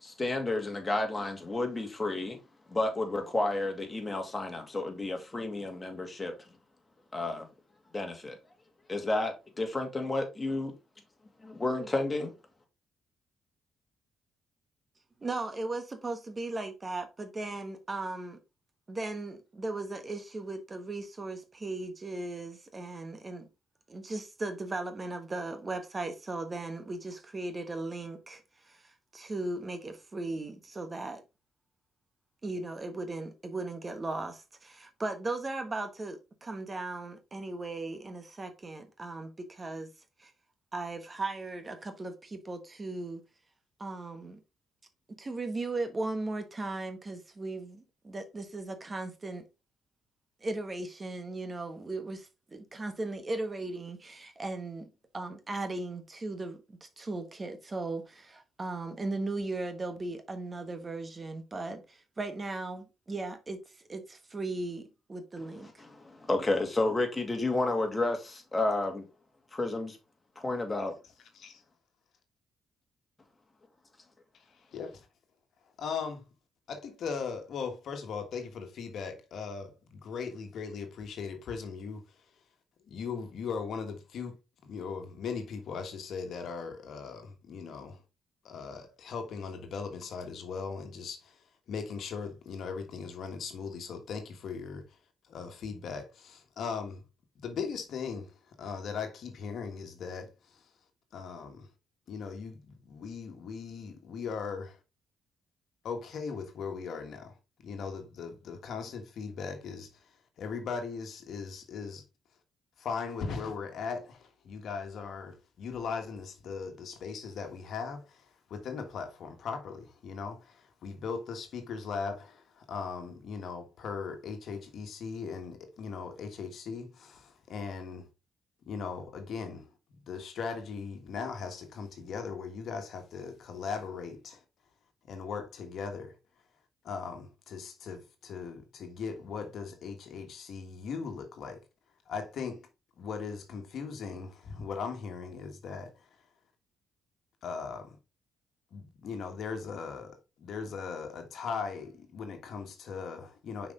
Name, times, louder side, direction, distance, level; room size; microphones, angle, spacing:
voice 1, 0.0-2.4 2.7-6.5 7.1-7.5 7.9-8.4 8.9-10.7 11.4-12.3 65.6-69.1 69.5-70.0 70.4-70.9, left 2 dB, 20° left, 2.2 m, -31 dB
voice 2, 15.2-18.4 18.9-23.5 23.9-31.2 32.4-39.9 40.2-40.3 40.7-43.2 43.8-44.4 45.2-49.4 50.4-65.8, right 2 dB, 30° right, 1.3 m, -37 dB
voice 3, 74.7-75.1 75.8-76.2 76.7-82.0 82.9-84.4 84.6-88.0 88.4-95.0 95.3-97.0 97.4-100.6 101.1-101.7 102.1-104.8 105.8-107.3 107.6-110.1 110.4-112.0 112.8-128.1 128.7-129.7 130.1-134.4 135.1-136.2 136.8-141.6 142.1-142.7 143.0-146.1 147.4-148.0 148.7-153.7, left 5 dB, 65° left, 1.4 m, -39 dB
5.9 x 4.8 x 3.6 m
cardioid pair, 90°, 0 cm